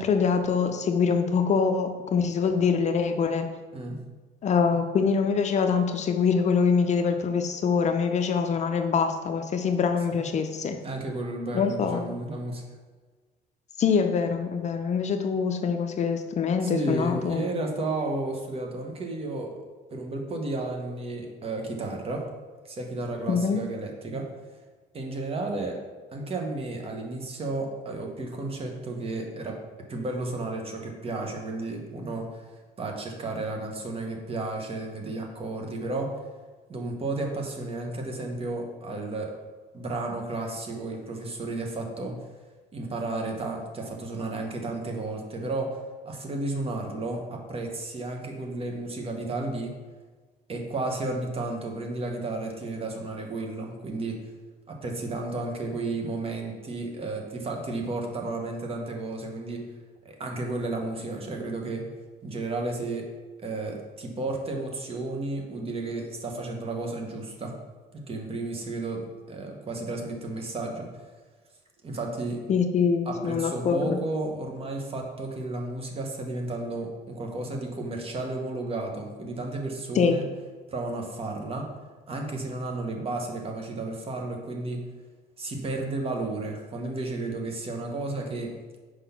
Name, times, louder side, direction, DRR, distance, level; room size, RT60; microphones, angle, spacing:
voice 1, 0.0-3.5 4.4-10.8 11.5-12.2 13.8-17.4 23.3-23.6 72.5-74.0 79.9-80.2, left 5 dB, 45° left, 6 dB, 0.5 m, -24 dB
voice 2, 10.8-12.7 16.6-19.6 19.9-22.3 22.6-24.4 24.9-25.8 26.1-36.2 36.7-39.4 39.7-42.3 42.7-49.8 50.5-54.3 54.7-59.7 60.0-61.9 62.2-63.1 63.4-67.6 67.9-71.1 71.8-72.4 73.0-80.2 80.7-84.9 85.4-88.6, right 2 dB, 35° right, 2 dB, 1.1 m, -33 dB
4.9 x 3.9 x 5.8 m, 1.4 s
cardioid pair, 110°, 17 cm